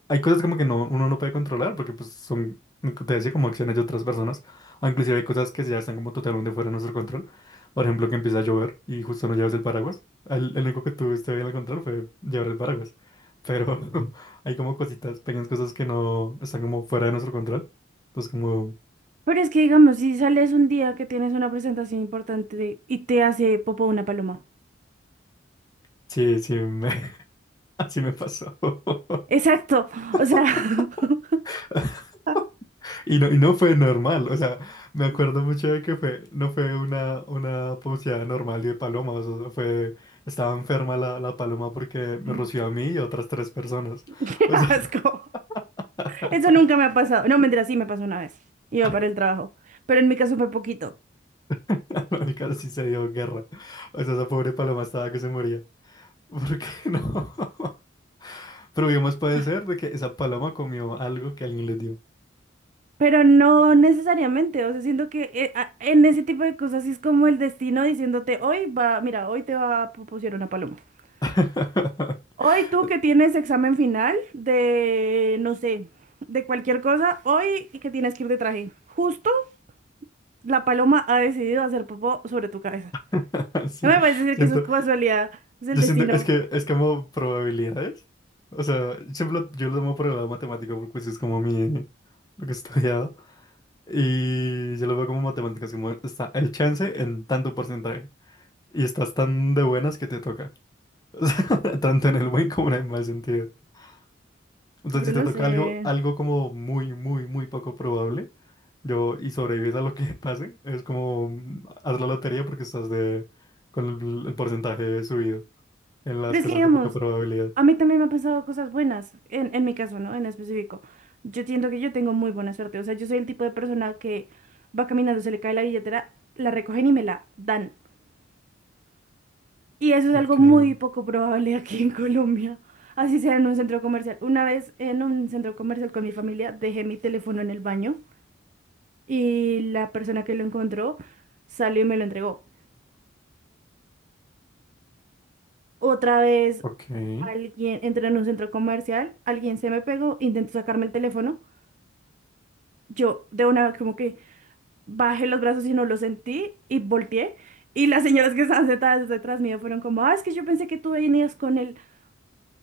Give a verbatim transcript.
hay cosas como que no, uno no puede controlar porque pues son, lo que te decía, como acciones de otras personas. O inclusive hay cosas que ya están como totalmente fuera de nuestro control. Por ejemplo, que empieza a llover y justo no llevas el paraguas. El, el único que tuviste bien al control fue llevar el paraguas. Pero hay como cositas, pequeñas cosas que no están como fuera de nuestro control. Pues como, Pero es que digamos, si sales un día que tienes una presentación importante y te hace popo una paloma. sí, sí, me, así me pasó. Exacto. O sea, Y no, y no fue normal, o sea, me acuerdo mucho de que fue, no fue una, una poseada normal de paloma, o sea, fue, estaba enferma la, la paloma porque me roció a mí y a otras tres personas. qué O sea, asco. Eso nunca me ha pasado. No, mentira, sí me pasó una vez. Iba para el trabajo. Pero en mi caso fue poquito. a mi cara sí se dio guerra. O sea, esa pobre paloma estaba que se moría. ¿Por qué no? Pero digamos, puede ser de que esa paloma comió algo que alguien le dio. Pero no necesariamente. O sea, siento que eh, a- en ese tipo de cosas sí es como el destino diciéndote, hoy va, mira, hoy te va a pusieron una paloma. Hoy tú que tienes examen final de, no sé, de cualquier cosa, hoy que tienes que ir de traje. Justo la paloma ha decidido hacer popó sobre tu cabeza. No me Sí, puedes decir que eso es siento, casualidad, es el yo siento, es destino. que es como probabilidades. O sea, siempre lo- yo lo tomo por el lado matemático porque pues es como mi, lo que he estudiado. Y yo lo veo como matemáticas, como está el chance en tanto porcentaje. Y estás tan de buenas que te toca. O sea, tanto en el buen como en el mal sentido. Entonces, Yo si te no toca algo, sé. algo como muy, muy, muy poco probable, yo, y sobrevives a lo que pase, es como mm, haz la lotería porque estás de, con el, el porcentaje subido en las Pero es que cosas de poca digamos, probabilidad. a mí también me han pasado cosas buenas, en, en mi caso, ¿no? En específico. Yo siento que yo tengo muy buena suerte. O sea, yo soy el tipo de persona que va caminando, se le cae la billetera, la recogen y me la dan. Y eso es algo Ok. muy poco probable aquí en Colombia. Así sea en un centro comercial. Una vez en un centro comercial con mi familia dejé mi teléfono en el baño y la persona que lo encontró salió y me lo entregó. Otra vez Ok. alguien entré en un centro comercial, alguien se me pegó, intentó sacarme el teléfono. Yo de una vez como que bajé los brazos y no lo sentí y volteé. Y las señoras que estaban sentadas detrás mío fueron como, ah, es que yo pensé que tú venías con él.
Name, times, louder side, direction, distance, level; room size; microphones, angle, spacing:
voice 1, 0.1-2.6 2.8-10.0 10.3-12.9 13.4-17.7 18.1-18.7 26.1-27.2 27.8-29.2 30.3-30.4 31.5-32.4 32.8-44.8 46.0-46.3 48.8-48.9 51.7-55.6 55.9-57.7 58.2-62.0 71.2-72.7 83.1-84.7 85.7-87.9 88.5-91.9 92.4-93.1 93.9-98.1 98.7-100.5 101.1-103.5 103.7-104.0 104.8-108.3 108.8-113.2 113.7-115.4 116.1-116.6 117.0-117.5 130.1-130.6 146.9-147.3, left 1 dB, 20° left, 0.8 m, -26 dB
voice 2, 19.3-24.4 29.3-31.2 32.3-32.4 42.3-42.4 44.2-45.3 46.1-48.3 48.7-49.5 49.9-50.9 59.3-59.4 63.0-70.8 72.4-75.9 76.3-78.7 79.0-79.5 80.4-82.9 83.8-86.2 105.0-105.9 116.3-116.9 117.6-119.0 119.3-120.8 121.2-124.2 124.7-126.0 126.4-127.7 129.8-132.6 133.0-138.0 139.1-141.0 141.6-142.4 145.8-146.6 147.2-151.4 153.0-154.2 154.9-157.3 157.8-161.8, right 4 dB, 40° right, 0.4 m, -22 dB
5.3 x 3.7 x 2.7 m
head